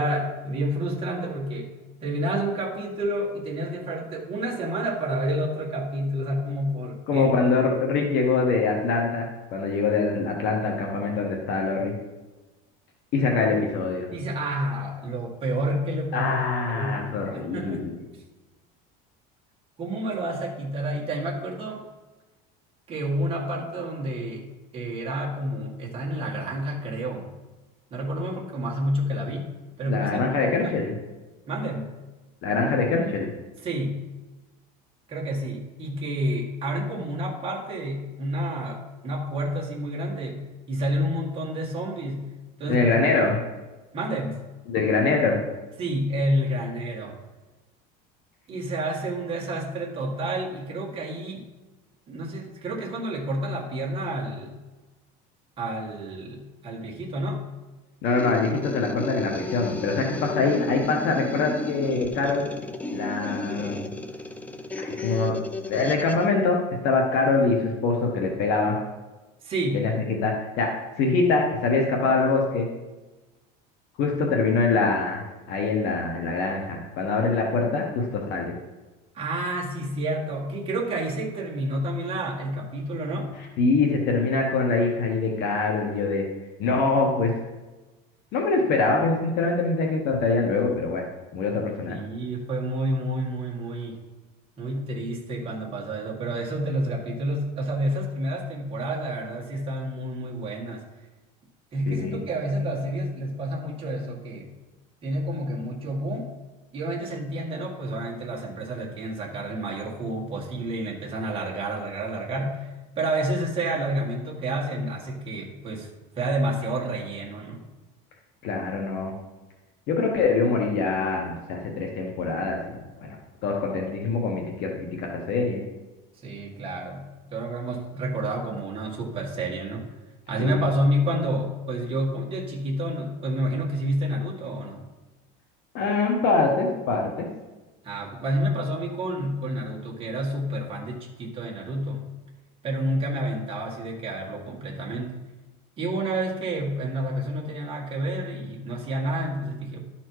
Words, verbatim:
bien frustrante porque terminabas un capítulo y tenías que esperarte una semana para ver el otro capítulo, o sea, como por... Como cuando Rick llegó de Atlanta, cuando llegó de Atlanta al campamento donde estaba Lori, y se acaba el episodio. Y se... Ah, lo peor que le... Ah, ¿cómo me lo vas a quitar ahí? También me acuerdo que hubo una parte donde era como... Estaban en la granja, creo. No recuerdo bien porque como hace mucho que la vi. Pero ¿La granja de Herschel? ¿Manden? ¿La granja de Herschel? Sí, creo que sí. Y que abren como una parte, una, una puerta así muy grande y salen un montón de zombies. Entonces, ¿del granero? ¿Manden? ¿Del granero? Sí, el granero. Y se hace un desastre total y creo que ahí, no sé, creo que es cuando le cortan la pierna al, al, al viejito, ¿no? No, no, no, al viejito se la cortan en la prisión. Pero ¿sabes qué pasa ahí? Ahí pasa, ¿recuerdas que Carol, la... como en el campamento estaba Carol y su esposo que le pegaban? Sí. Tenía su hijita. Ya, su hijita se había escapado al bosque. Justo terminó en la... ahí en la, en la granja. Cuando abren la puerta, justo sale. Ah, sí, cierto. Que creo que ahí se terminó también la, el capítulo, ¿no? Sí, se termina con la hija ahí de Carol. Y yo de... No, pues... No me lo esperaba, sinceramente pensé que estaría luego, pero bueno, muy otra persona. Sí, fue muy, muy, muy, muy, muy triste cuando pasó eso, pero esos de los capítulos, o sea, de esas primeras temporadas, la verdad sí estaban muy, muy buenas. Es que sí. Siento que a veces las series les pasa mucho eso, que tiene como que mucho boom, y obviamente se entiende, ¿no? Pues obviamente las empresas le quieren sacar el mayor jugo posible y le empiezan a alargar, alargar, alargar, pero a veces ese alargamiento que hacen hace que, pues, sea demasiado relleno, ¿no? Claro, no. Yo creo que debió morir ya, o sea, hace tres temporadas. Bueno, todos contentísimos con mis críticas a la serie. Sí, claro. Yo lo hemos recordado como una super serie, ¿no? Así me pasó a mí cuando, pues yo, como de chiquito, ¿no? Pues me imagino que sí viste Naruto, ¿o no? Ah, partes, partes. Ah, así me pasó a mí con, con Naruto, que era súper fan de chiquito de Naruto, pero nunca me aventaba así de que a verlo completamente. Y hubo una vez que en la vacación no tenía nada que ver y no hacía nada, entonces dije,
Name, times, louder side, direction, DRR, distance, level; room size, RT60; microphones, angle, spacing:
voice 1, 0.0-7.3 14.1-16.4 16.7-17.8 19.8-21.8 22.9-27.3 27.9-30.7 31.5-32.0 33.6-34.0 35.1-42.3 42.6-43.0 43.9-44.4 45.8-47.1 48.5-51.5 52.1-54.6 55.6-57.4 69.4-69.9 79.1-83.3 91.9-94.0 94.6-100.8 101.7-104.5 105.0-106.3 106.7-115.9 116.2-117.6 126.2-129.9 130.3-134.9 137.8-142.0 142.6-145.2 145.8-149.9, right 1 dB, 30° right, -3 dB, 1.9 m, -29 dB
voice 2, 7.1-11.9 13.1-14.1 16.1-17.9 29.9-30.9 32.4-33.3 42.7-43.4 44.7-45.4 58.0-62.5 62.9-63.9 64.8-65.4 65.7-66.6 66.8-68.8 69.7-70.7 71.0-72.7 74.0-78.5 83.6-86.2 86.6-87.4 88.3-91.0 91.3-92.0 101.9-102.2 118.4-119.1 119.9-125.6 130.4-130.7 135.7-137.3, left 4 dB, 60° left, 1 dB, 1.2 m, -24 dB
speaker sound test, 58.1-66.3, left 2 dB, 10° left, 0.4 m, -33 dB
11.5 x 4.3 x 4.7 m, 1.2 s
cardioid pair, 150°, 20 cm